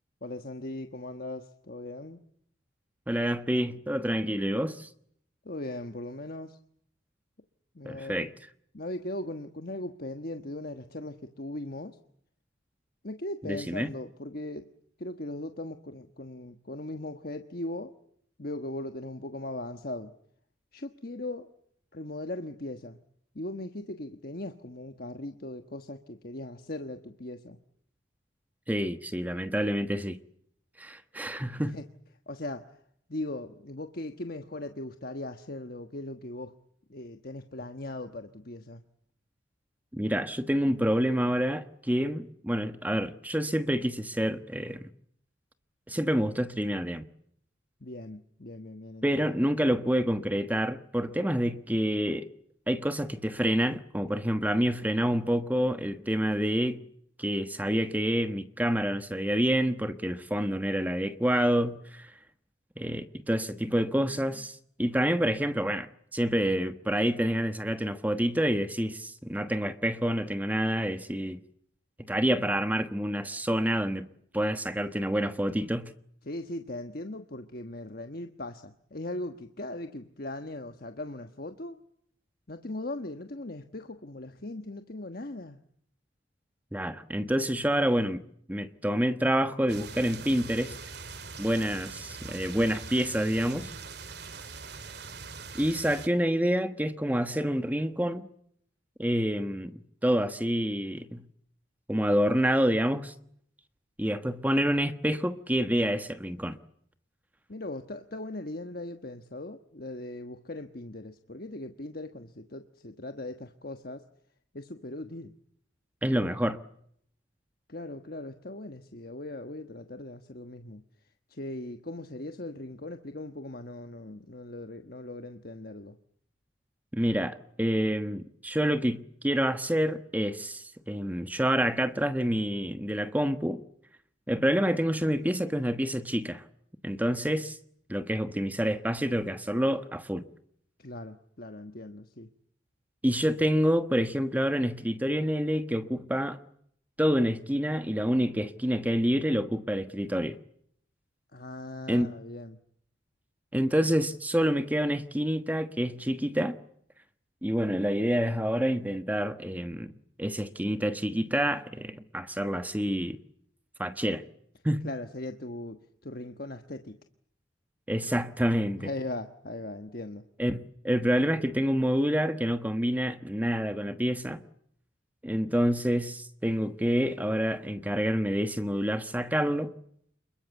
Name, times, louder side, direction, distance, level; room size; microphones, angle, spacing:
voice 1, 0.2-2.2 5.4-6.6 7.7-8.3 8.7-12.0 13.0-14.7 15.0-17.9 18.4-20.1 20.7-21.5 21.9-23.0 23.3-27.6 31.6-31.9 32.3-32.8 33.1-36.5 36.9-38.8 47.8-49.4 76.2-81.8 82.5-85.6 107.5-114.0 114.5-115.3 117.7-120.8 121.3-126.0 140.8-142.3 151.3-152.6 164.8-167.0 168.8-170.2, left 1 dB, 50° left, 1.3 m, -39 dB
voice 2, 3.1-4.9 7.8-8.3 13.4-13.9 28.7-30.2 30.8-31.8 39.9-44.9 45.9-47.1 49.0-52.3 52.7-56.8 57.2-62.1 62.8-71.4 72.0-74.1 74.3-75.9 86.7-88.2 88.5-90.8 91.4-93.7 95.5-98.3 99.0-101.3 101.9-103.1 104.0-106.6 116.0-116.6 126.9-133.6 134.3-136.4 136.8-137.6 137.9-140.3 143.0-146.4 147.0-150.4 151.9-152.1 153.5-156.6 157.4-159.9 160.2-163.2 163.8-164.2 164.6-164.9 167.9-168.9 170.4-174.4 175.2-179.7, equal, 10° right, 1.2 m, -28 dB
sound 1, 89.7-96.1, right 5 dB, 55° right, 2.6 m, -42 dB
28.0 x 22.0 x 8.2 m
head